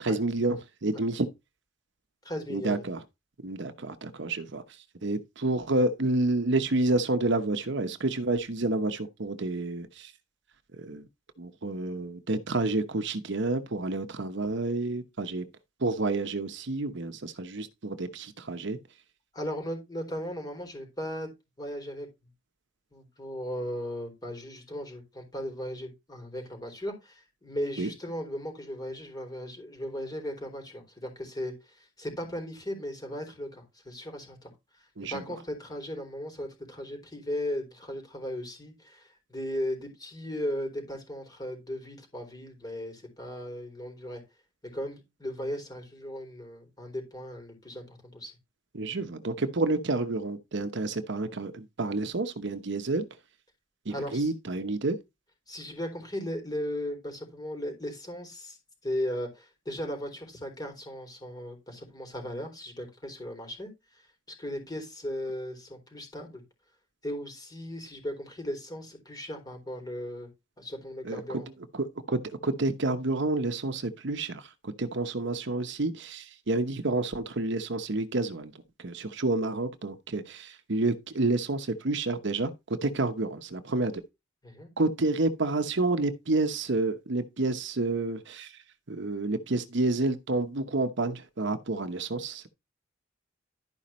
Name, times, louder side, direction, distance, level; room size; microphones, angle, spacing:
voice 1, 0.0-1.3 2.5-3.0 3.4-4.6 5.0-10.1 10.7-11.1 11.4-15.5 15.8-18.8 27.8-27.9 35.0-35.2 48.7-53.1 53.8-55.0 71.0-78.5 78.8-84.0 84.8-88.6 88.9-92.5, right 2 dB, 60° right, 1.0 m, -29 dB
voice 2, 2.2-2.8 19.3-21.3 21.6-22.1 22.9-34.5 35.1-44.2 44.6-48.3 53.9-54.3 55.5-58.6 58.8-64.0 64.4-66.4 67.0-70.3 70.6-71.5 84.4-84.7, equal, 20° left, 3.9 m, -37 dB
12.0 x 5.1 x 4.3 m
head